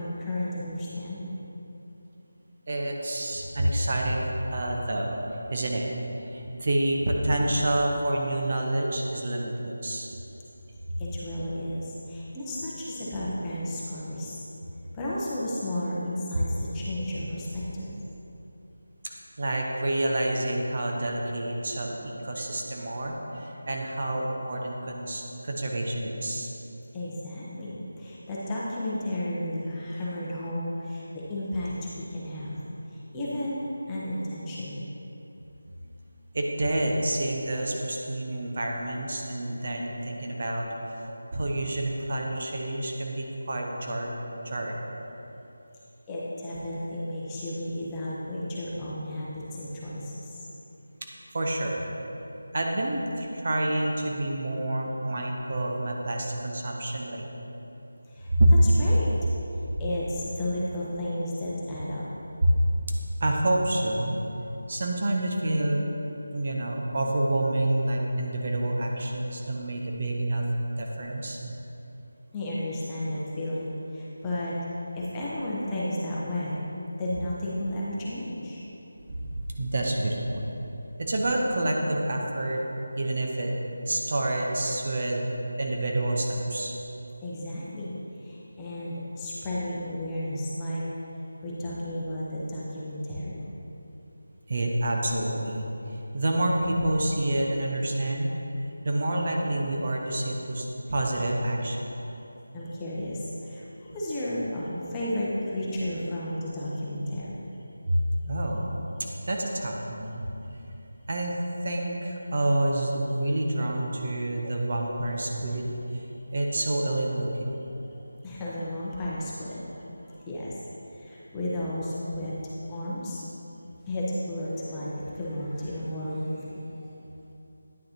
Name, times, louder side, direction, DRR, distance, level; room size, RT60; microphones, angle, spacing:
voice 1, 0.0-1.3 11.0-14.5 14.9-17.9 26.9-32.6 33.1-33.6 33.9-34.8 46.1-50.4 58.0-58.3 58.6-59.1 59.8-62.0 72.3-74.6 74.9-76.7 77.0-78.6 87.2-88.0 88.2-90.8 91.4-93.4 102.5-107.4 117.7-117.8 118.2-120.6 121.0-122.4 122.6-123.2 123.9-126.9, left 1 dB, 10° left, -8 dB, 0.9 m, -33 dB
voice 2, 2.7-5.2 5.5-5.9 6.3-10.1 19.0-26.5 35.9-36.0 36.3-44.1 44.4-44.8 51.3-51.8 52.5-57.4 58.3-58.5 59.7-59.8 62.4-62.5 63.2-64.1 64.7-65.9 66.3-71.4 79.1-80.5 81.0-82.6 83.0-83.5 83.9-86.7 94.5-98.3 98.8-101.9 107.9-108.8 109.3-110.3 111.1-111.4 111.6-115.7 115.9-116.0 116.3-117.5, right 1 dB, 45° right, 0 dB, 0.9 m, -28 dB
9.6 x 6.4 x 2.9 m, 3.0 s
figure-of-eight pair, 165°, 0 cm